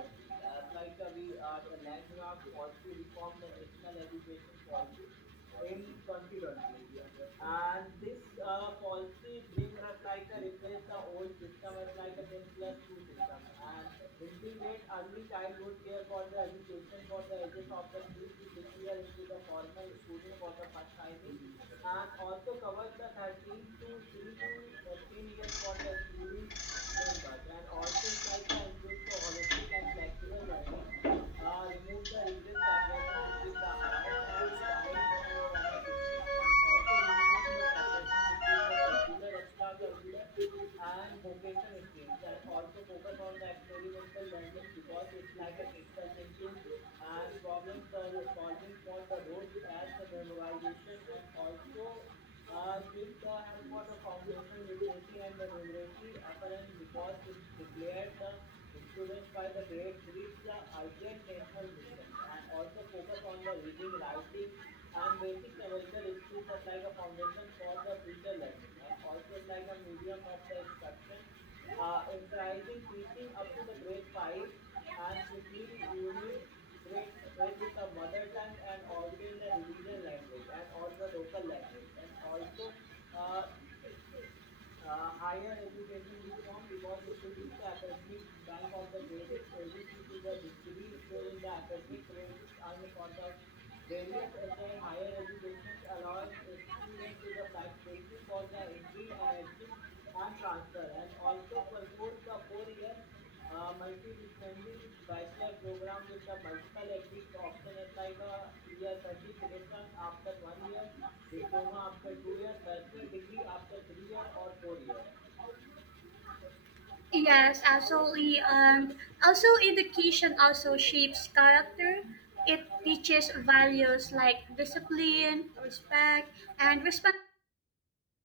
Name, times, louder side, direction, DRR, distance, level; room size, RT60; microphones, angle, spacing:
voice 1, 0.0-5.1 5.6-6.9 7.4-13.9 14.2-21.4 21.8-26.5 26.9-30.9 31.4-40.3 40.8-46.6 47.0-52.0 52.5-58.4 58.7-64.5 64.9-71.2 71.6-74.5 74.9-76.4 76.8-82.8 83.1-83.5 84.8-93.4 93.8-99.7 100.1-103.0 103.5-110.9 111.3-115.0, equal, 15° left, -3 dB, 4.7 m, -46 dB
sound 1, 25.4-27.5 27.7-31.4 31.8-39.1, left 1 dB, 60° left, 2.6 m, -34 dB
voice 2, 29.4-29.9 30.5-30.6 40.4-40.5 47.2-47.3 65.0-65.1 74.9-75.2 75.8-75.9 76.3-76.4 77.4-77.7 89.3-89.4 94.1-94.3 99.2-99.3 111.5-111.6 112.3-112.4 117.1-118.9 119.2-126.2 126.6-127.1, right 5 dB, 60° right, 11 dB, 0.7 m, -27 dB
7.7 x 7.6 x 5.9 m, 0.37 s
head